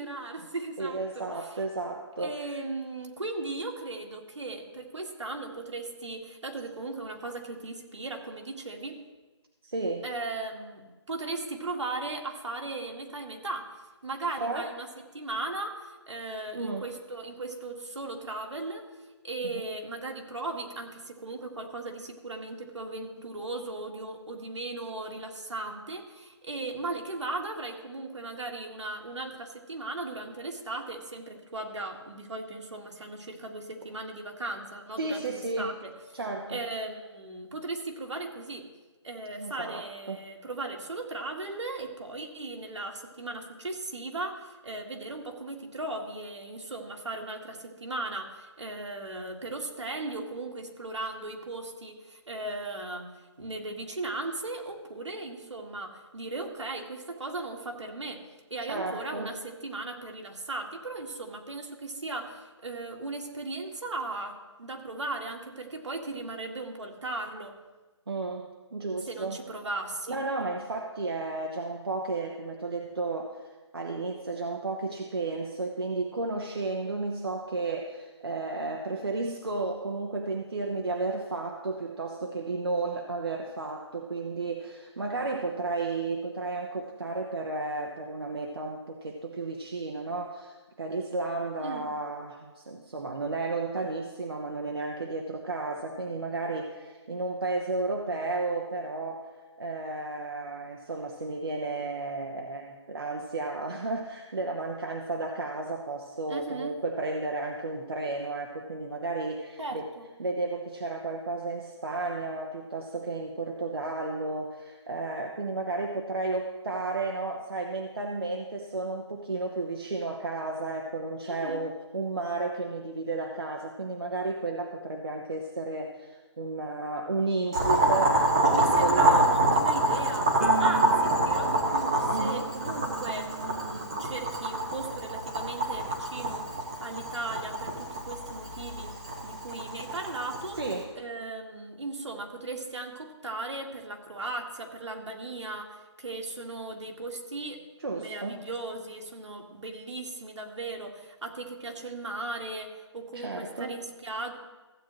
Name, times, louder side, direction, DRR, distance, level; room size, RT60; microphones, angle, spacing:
voice 1, 0.0-1.6 2.2-9.0 10.0-13.7 14.0-14.9 15.1-18.9 19.2-35.9 36.5-38.7 39.0-58.2 58.5-67.6 69.1-70.2 91.6-91.9 106.3-106.8 109.6-110.1 121.3-121.7 128.5-140.6 141.0-147.6 147.9-154.3, right 2 dB, 80° right, 2 dB, 1.9 m, -37 dB
voice 2, 0.8-2.6 9.6-10.1 14.4-14.7 16.5-16.9 19.5-19.7 35.0-35.8 36.1-36.6 39.4-40.2 58.7-59.3 68.1-69.4 70.1-73.4 73.7-99.3 99.6-109.9 110.2-129.6 132.1-132.5 140.6-140.9 147.8-148.4 153.1-153.8, right 3 dB, 55° right, 1 dB, 0.9 m, -33 dB
Boiling, 127.5-140.8, right 1 dB, 10° right, 0.8 m, -26 dB
Piano, 130.4-138.0 138.4-139.9, right 3 dB, 30° right, 1.7 m, -39 dB
15.5 x 8.6 x 3.1 m, 1.2 s
hypercardioid pair, 180°, 15 cm